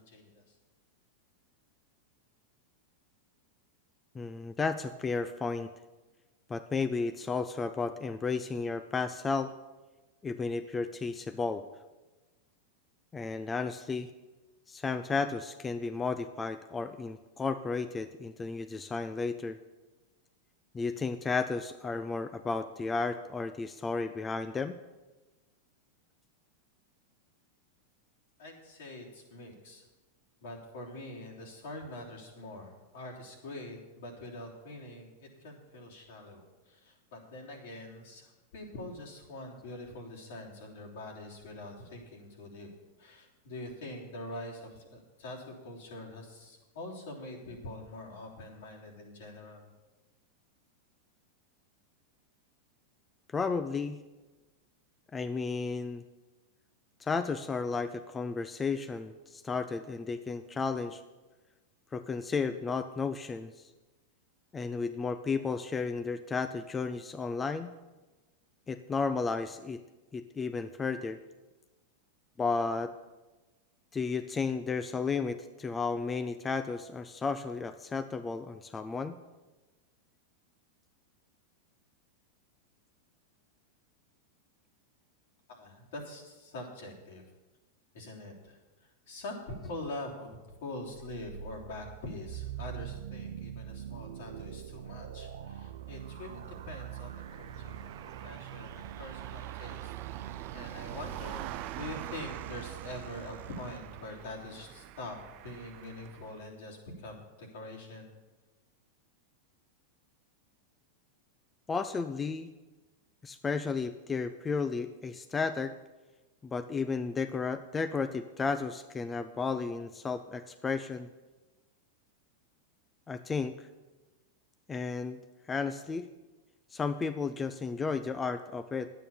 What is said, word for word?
Mm, that's a fair point. But maybe it's also about embracing your past self, even if your tastes evolve. And honestly, some tattoos can be modified or incorporated into new design later. Do you think tattoos are more about the art or the story behind them? I'd say it's mixed. But for me, the story matters more. Art is great, but without meaning, it can feel shallow. But then again, some people just want beautiful designs on their bodies without thinking too deep. Do you think the rise of t- tattoo culture has also made people more open minded in general? Probably. I mean, tattoos are like a conversation started and they can challenge preconceived not notions. And with more people sharing their tattoo journeys online, it normalizes it, it even further. But do you think there's a limit to how many tattoos are socially acceptable on someone? Ah, that's subjective, isn't it? Some people love a full sleeve or back piece, others think even a small tattoo is too much. It really depends on the culture, fashion, and personal taste. And I wonder, do you think there's ever a point where tattoos stop being meaningful and just become decoration? Possibly, especially if they're purely aesthetic, but even decora- decorative tattoos can have value in self expression, I think. And honestly, some people just enjoy the art of it.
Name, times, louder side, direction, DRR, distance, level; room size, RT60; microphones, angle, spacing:
voice 1, 0.1-0.6 28.4-29.8 30.4-35.1 35.4-42.7 43.0-49.7 85.5-87.2 87.9-88.6 89.1-97.9 98.2-99.9 100.2-105.2 105.4-108.1, left 1 dB, 75° left, -2 dB, 3.4 m, -44 dB
voice 2, 4.1-5.7 6.5-9.5 10.2-11.7 13.1-14.1 14.7-19.6 20.7-24.8 53.3-54.0 55.1-56.0 57.0-61.0 61.9-63.7 64.5-67.7 68.7-69.8 70.1-71.2 72.4-72.9 73.9-79.2 111.7-112.5 113.2-115.7 116.4-121.1 123.1-123.7 124.7-125.2 125.5-126.1 126.7-128.9, left 4 dB, 15° left, 10 dB, 0.5 m, -33 dB
sound 1, 90.8-104.0, right 9 dB, 85° right, 0.7 m, -44 dB
sound 2, 95.8-106.4, right 16 dB, 50° right, 0.4 m, -45 dB
10.5 x 9.1 x 7.1 m, 1.2 s
hypercardioid pair, 120°, 0 cm